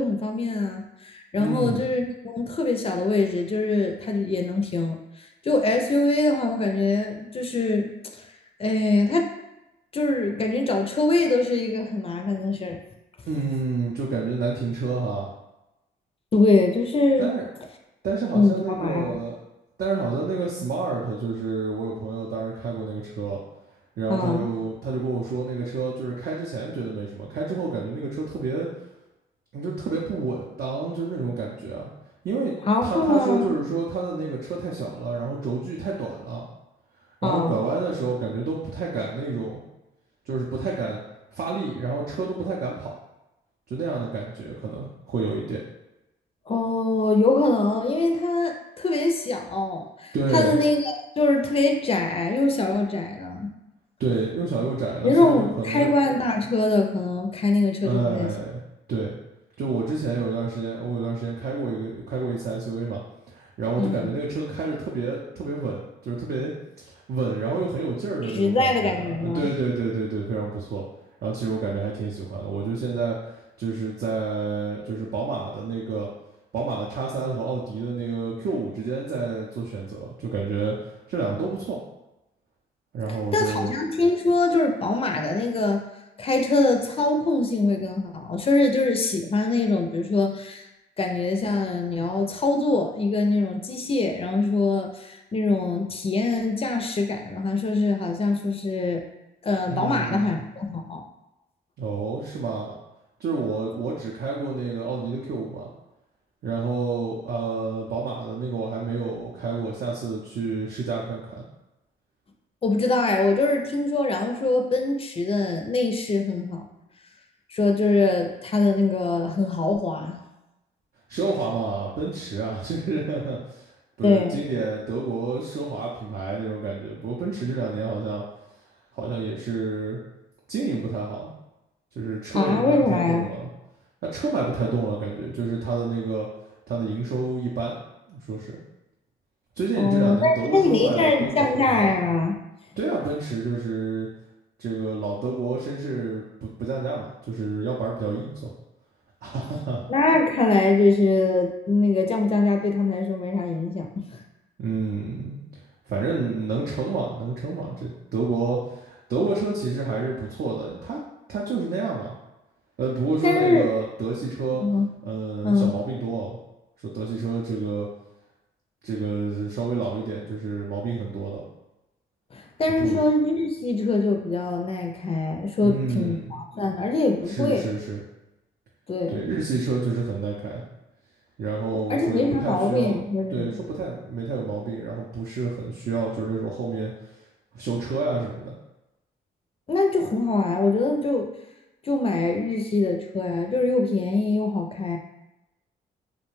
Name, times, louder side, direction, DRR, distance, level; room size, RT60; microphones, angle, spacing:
voice 1, 0.0-7.9 8.6-9.3 9.9-12.8 16.3-17.3 18.3-19.2 24.1-24.4 32.7-33.5 37.2-37.6 46.5-53.5 55.0-58.3 63.8-64.2 68.3-69.5 83.3-85.9 86.2-90.6 91.0-99.0 99.4-101.0 112.6-116.6 117.5-120.2 124.0-124.4 132.3-133.3 139.8-142.4 149.9-154.2 163.2-163.6 164.6-164.9 165.4-165.8 172.3-177.7 178.9-179.3 181.9-183.6 189.7-191.3 191.8-195.0, left 2 dB, 30° left, 4 dB, 0.4 m, -23 dB
voice 2, 1.4-1.8 13.3-15.3 17.2-17.4 18.0-19.4 19.8-23.4 24.0-28.7 29.5-31.9 32.2-32.5 32.8-36.4 37.2-39.6 40.3-41.0 41.3-42.9 43.7-45.6 50.1-50.6 54.0-55.9 57.8-58.6 58.9-59.1 59.6-63.0 63.3-70.8 71.2-76.1 76.5-81.8 82.9-83.7 92.0-92.1 99.7-100.4 101.8-102.7 103.2-105.7 106.4-111.4 121.1-123.7 124.0-128.2 128.9-130.0 130.5-131.3 132.0-133.5 134.0-136.3 136.7-137.8 138.1-138.6 139.6-141.9 142.8-144.1 144.6-148.3 149.2-149.8 154.6-155.4 155.9-161.0 161.3-162.1 162.8-164.6 165.0-166.4 166.8-167.9 168.8-171.4 172.7-173.0 175.6-176.3 177.3-178.0 179.1-180.6 181.4-183.0 183.3-186.9 187.5-188.5, right 4 dB, 55° right, -3 dB, 0.5 m, -29 dB
2.4 x 2.2 x 3.0 m, 0.94 s
cardioid pair, 75°, 19 cm